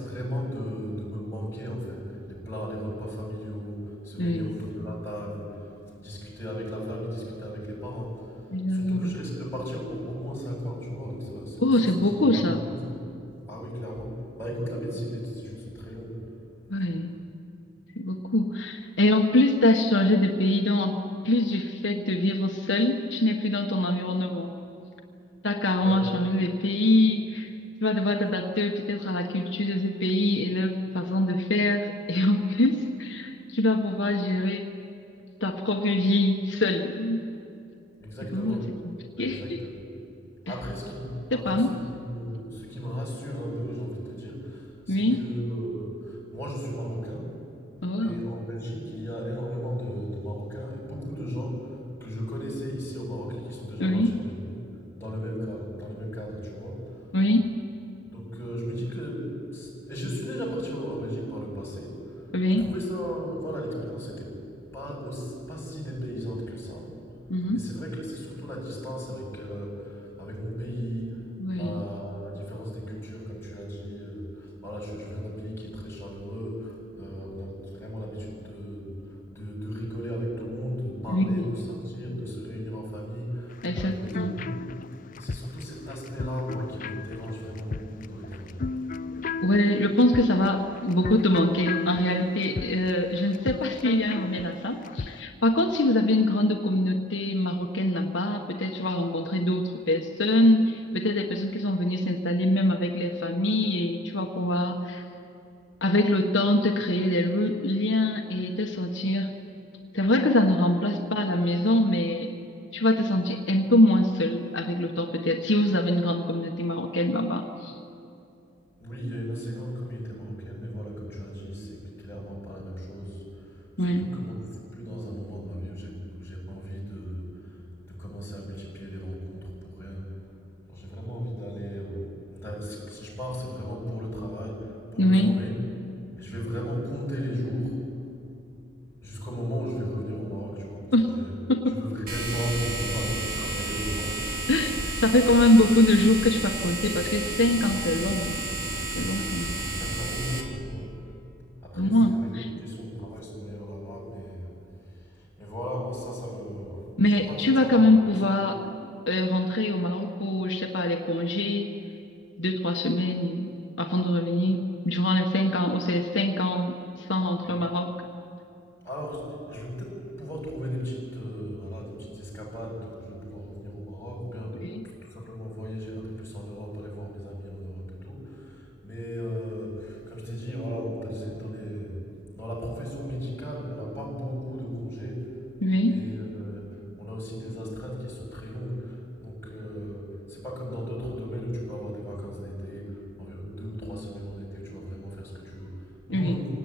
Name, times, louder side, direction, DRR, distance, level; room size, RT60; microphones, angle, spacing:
voice 1, 0.0-5.7 6.0-8.4 8.7-12.8 13.0-13.1 13.5-16.1 25.8-26.2 38.0-38.6 39.2-39.7 40.5-47.3 48.0-54.5 55.0-57.2 58.1-64.3 64.7-66.9 67.5-84.7 85.1-88.6 118.8-124.5 124.7-130.1 130.7-135.8 136.1-137.8 139.0-141.4 141.6-144.5 148.9-150.9 151.6-154.5 155.0-158.5 167.4-167.5 168.8-174.6 175.1-182.0 182.3-185.4 185.9-196.5, equal, 15° left, -5 dB, 7.9 m, -36 dB
voice 2, 4.2-4.6 8.5-9.2 11.6-12.6 16.7-17.2 18.0-21.0 21.2-24.5 25.4-27.5 27.8-34.6 35.4-37.2 38.3-39.6 41.3-41.7 44.9-45.2 47.8-48.2 53.8-54.1 57.1-57.5 62.3-62.6 67.3-67.6 71.4-71.8 81.1-81.5 83.6-84.4 89.4-105.0 105.8-109.3 109.9-112.3 112.7-117.8 123.8-124.1 135.0-135.3 140.9-141.2 141.5-141.8 144.5-148.4 148.9-149.6 151.7-152.5 157.0-158.6 159.1-161.7 162.4-163.5 163.8-167.9 174.6-174.8 185.6-185.9 196.1-196.4, left 1 dB, 70° left, 3 dB, 1.4 m, -24 dB
simple relaxing guitar loop, 83.5-95.2, left 4 dB, 45° left, 0.5 m, -36 dB
sound 1, 142.1-150.4, right 2 dB, 50° right, 3.0 m, -31 dB
25.0 x 18.0 x 9.8 m, 2.6 s
head